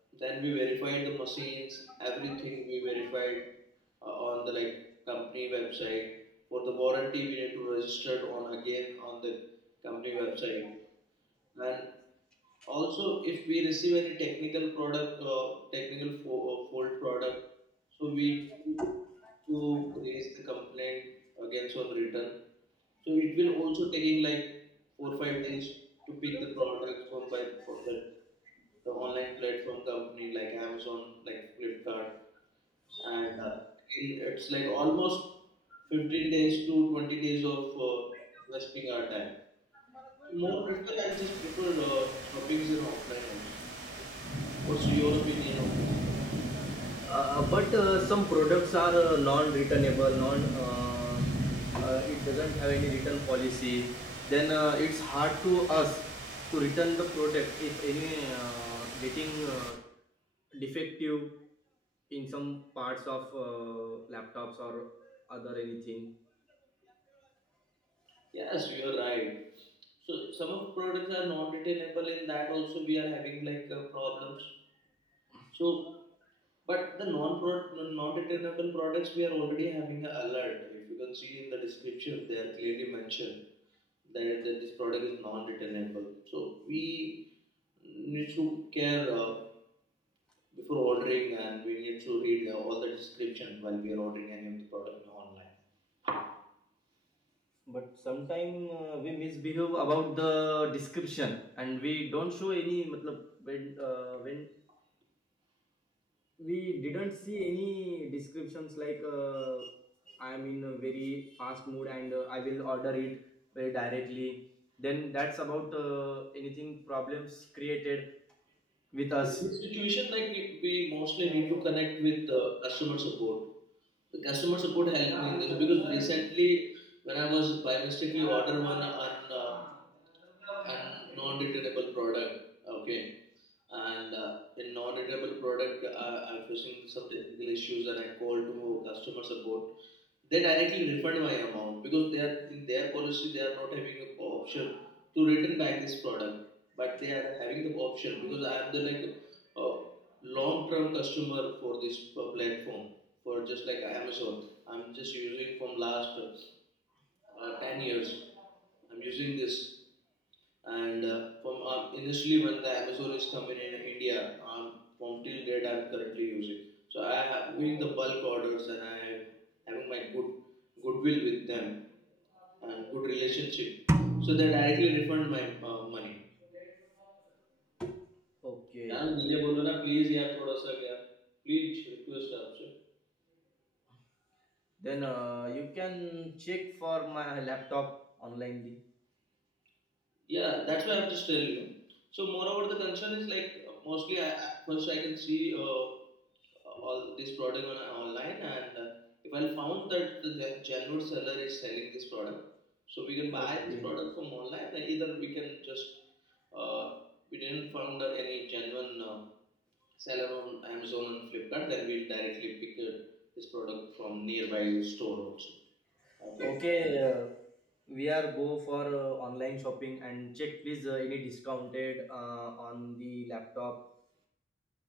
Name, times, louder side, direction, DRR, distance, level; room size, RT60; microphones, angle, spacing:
voice 1, 0.1-3.5 4.0-6.2 6.5-9.4 9.8-10.8 11.6-11.9 12.7-17.3 18.0-18.8 19.5-21.1 21.4-22.4 23.0-24.6 25.0-25.7 26.1-28.1 28.8-32.1 33.0-33.6 33.9-35.4 35.9-38.2 38.5-39.3 40.3-43.6 44.6-46.0 68.3-69.7 70.0-74.5 75.5-76.0 76.7-83.4 84.1-87.2 87.8-89.6 90.5-95.5 96.0-96.4 119.2-123.5 124.1-129.9 130.2-133.1 133.7-139.9 140.3-146.5 146.8-149.3 149.6-149.9 150.2-152.9 153.2-156.5 157.3-158.5 158.9-159.7 160.6-166.6 166.9-169.3 169.7-170.3 170.8-171.8 172.3-173.8 174.2-176.2 176.5-176.7 178.9-181.0 181.4-182.7 185.4-185.5 190.3-191.7 192.1-196.0 196.6-198.9 199.2-202.4 202.9-205.9 206.5-207.0 207.3-209.2 210.0-213.0 213.4-215.6 216.2-216.8, right 1 dB, 30° right, -2 dB, 2.3 m, -34 dB
voice 2, 39.9-40.8 44.0-44.1 46.6-51.3 51.7-53.8 54.2-56.0 56.5-59.8 60.5-61.3 62.1-66.1 75.3-75.4 97.7-104.4 106.4-109.7 110.1-113.1 113.5-114.3 114.8-118.0 118.9-119.4 133.7-134.1 177.8-177.9 178.4-179.0 184.8-187.8 188.2-188.7 196.8-196.9 203.3-203.8 214.3-214.4 216.3-217.3 217.9-223.7, equal, 5° left, -3 dB, 1.5 m, -33 dB
sound 1, 41.1-59.7, right 1 dB, 90° right, 2.5 m, -37 dB
sound 2, 173.9-175.8, right 1 dB, 15° right, 0.4 m, -32 dB
11.5 x 8.1 x 2.5 m, 0.67 s
head